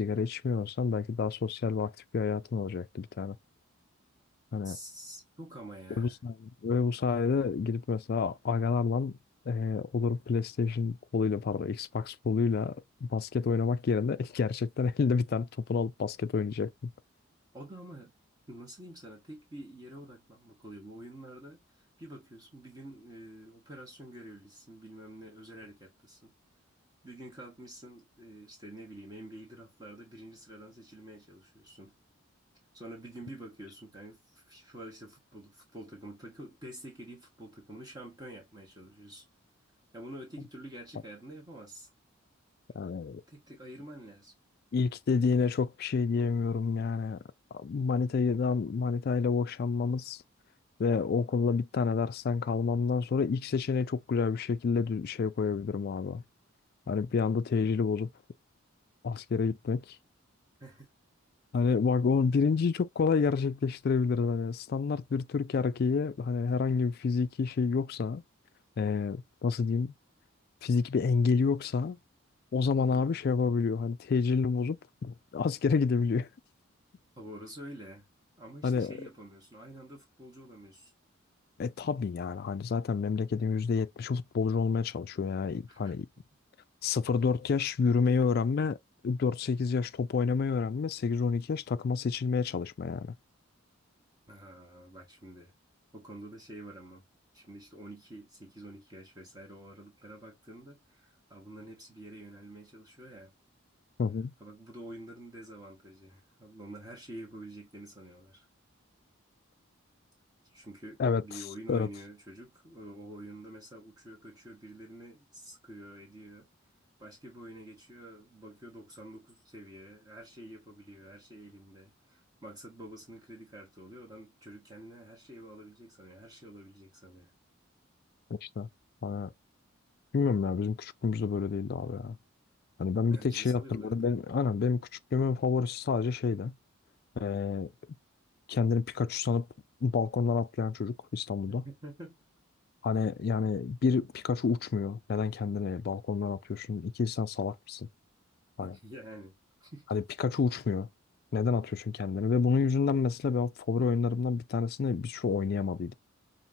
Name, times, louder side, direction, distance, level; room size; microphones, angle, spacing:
voice 1, 0.0-3.4 4.5-4.8 6.0-9.2 9.5-16.9 42.7-43.2 44.7-47.2 47.5-50.2 50.8-56.2 56.9-58.1 59.0-60.0 61.5-68.2 68.8-69.9 70.6-72.0 72.5-74.8 75.0-76.3 78.6-79.0 81.6-86.1 86.8-88.8 89.0-93.1 104.0-104.3 111.0-111.2 111.7-111.9 128.4-128.7 129.0-129.3 130.1-132.2 132.8-136.5 137.2-137.7 138.5-139.5 139.8-141.6 142.8-147.9 148.6-148.8 149.9-150.9 151.3-155.9, left 5 dB, 50° left, 0.3 m, -29 dB
voice 2, 4.6-6.2 17.5-18.1 18.5-26.3 27.0-31.9 32.7-39.3 39.9-41.9 43.3-44.3 60.6-60.9 72.7-73.1 77.1-78.1 78.4-80.9 85.7-85.9 94.3-95.5 95.9-97.0 97.3-103.3 104.4-108.4 110.4-116.5 117.0-127.3 133.1-133.9 141.4-142.2 148.6-149.3 149.6-149.8, right 1 dB, 20° right, 1.4 m, -48 dB
5.6 x 2.6 x 2.7 m
head